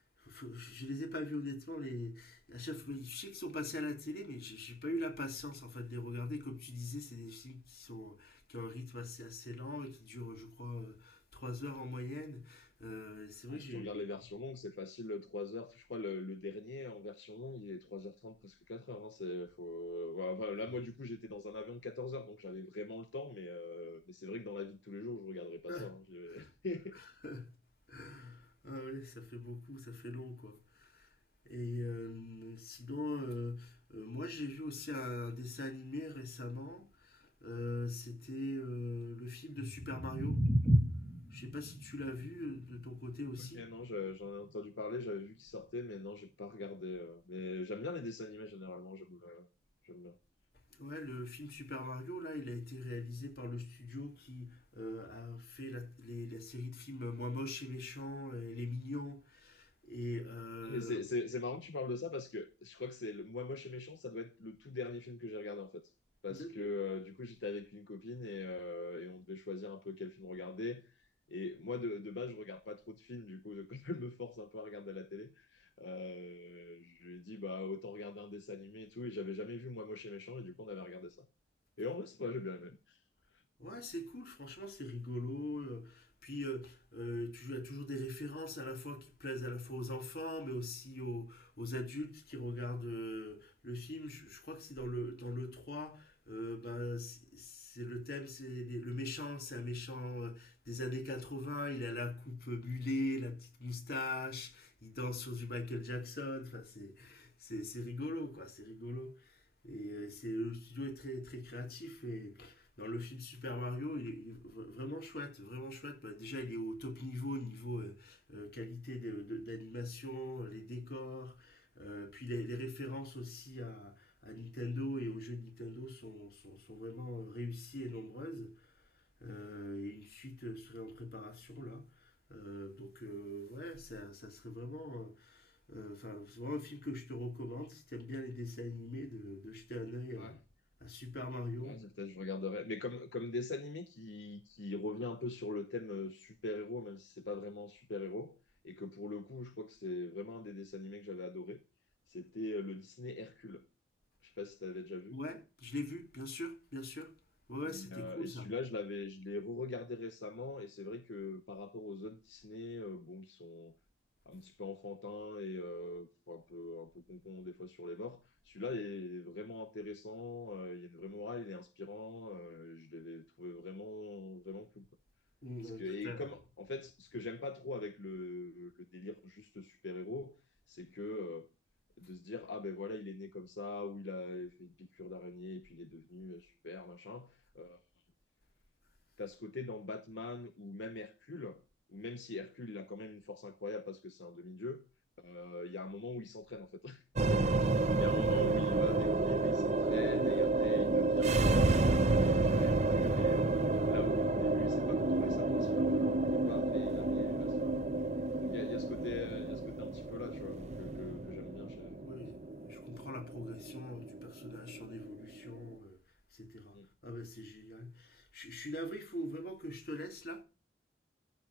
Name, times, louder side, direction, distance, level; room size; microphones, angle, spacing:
voice 1, 0.2-14.2 20.7-20.8 25.7-25.9 26.3-26.5 26.9-27.5 27.9-31.1 31.4-40.4 41.3-43.7 50.7-61.1 66.3-66.7 83.6-128.7 129.2-140.4 140.8-141.8 155.1-157.1 157.5-158.6 175.4-176.4 177.1-177.3 201.6-201.7 212.0-216.0 216.3-220.4, left 1 dB, 55° left, 2.5 m, -42 dB
voice 2, 13.5-27.0 43.4-49.5 49.8-50.2 60.6-65.9 66.2-71.0 71.3-81.3 81.8-83.0 140.2-140.4 141.6-148.4 148.6-151.6 152.1-153.7 154.2-155.2 157.7-163.7 164.3-174.9 175.6-180.4 180.7-181.5 182.0-187.8 189.2-191.6 191.9-194.8 195.2-197.0 197.3-203.5 203.8-207.8 208.4-212.2 216.7-216.9, left 3 dB, 90° left, 0.8 m, -42 dB
sound 1, 39.4-45.6, right 1 dB, 15° left, 2.9 m, -35 dB
sound 2, 197.2-215.7, right 2 dB, 40° right, 0.7 m, -30 dB
14.5 x 5.3 x 5.9 m
head